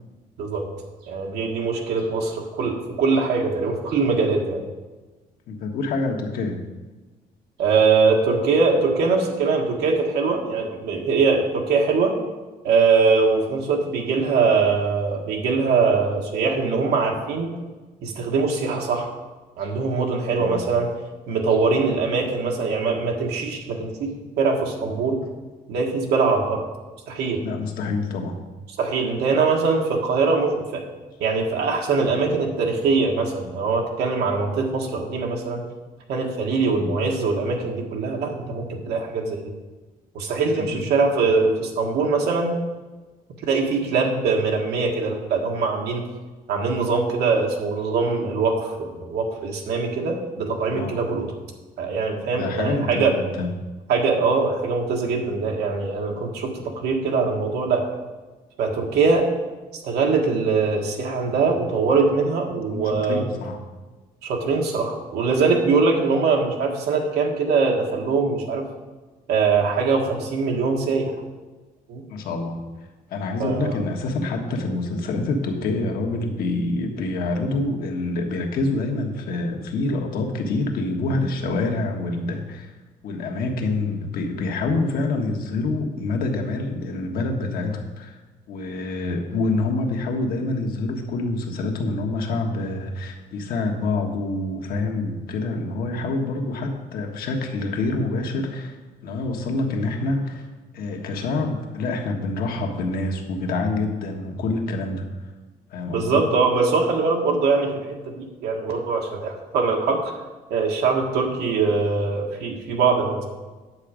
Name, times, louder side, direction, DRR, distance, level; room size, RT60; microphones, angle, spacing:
voice 1, 1.1-4.7 7.6-12.1 12.6-17.5 18.0-19.1 19.6-20.9 21.3-25.2 25.7-26.6 27.1-27.4 28.8-30.8 31.2-35.6 36.1-39.5 40.1-42.6 43.5-46.0 46.5-51.3 51.8-53.1 53.9-57.8 58.6-59.3 59.8-63.2 64.2-68.7 69.3-71.1 71.9-72.0 73.4-73.8 105.9-110.1 110.5-113.2, right 4 dB, 85° right, 0 dB, 1.5 m, -22 dB
voice 2, 5.5-6.6 20.4-20.6 27.4-28.4 36.7-36.9 40.6-40.8 50.7-51.0 52.3-53.5 62.7-63.6 72.1-72.6 73.1-82.7 83.0-88.1 88.5-98.8 99.0-100.5 100.7-105.1 105.7-106.2, left 2 dB, 70° left, 2 dB, 1.4 m, -26 dB
9.6 x 7.1 x 5.0 m, 1.2 s
cardioid pair, 165°, 16 cm